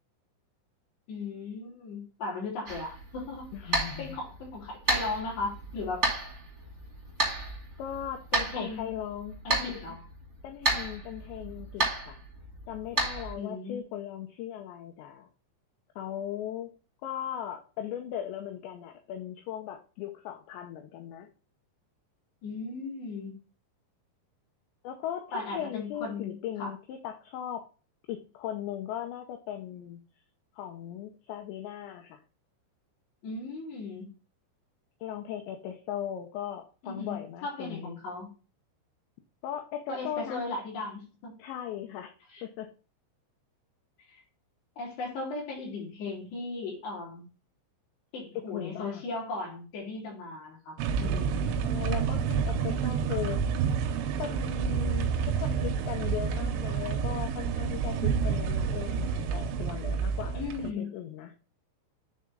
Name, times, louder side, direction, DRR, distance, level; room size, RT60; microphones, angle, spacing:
voice 1, 1.1-6.1 8.3-8.9 9.4-10.0 13.4-13.8 22.4-23.3 25.3-26.7 33.2-34.0 36.8-38.3 39.9-41.3 42.3-42.4 44.1-44.2 44.8-47.2 48.1-51.5 60.3-60.9, left 3 dB, 60° left, -3 dB, 5.1 m, -37 dB
sound 1, 2.7-13.4, right 2 dB, 25° right, 1.7 m, -33 dB
voice 2, 3.5-4.2 7.8-8.2 8.6-9.8 10.4-12.2 12.7-15.3 16.0-16.7 17.0-21.3 24.8-27.7 28.1-30.0 30.6-32.2 35.0-38.0 39.4-40.4 41.4-42.1 42.4-42.7 48.4-49.0 51.6-53.4 54.2-61.3, left 10 dB, 80° left, 5 dB, 2.8 m, -38 dB
sound 2, 50.8-60.7, right 6 dB, 80° right, 3.0 m, -29 dB
9.4 x 4.3 x 3.8 m, 0.35 s
omnidirectional pair, 5.5 m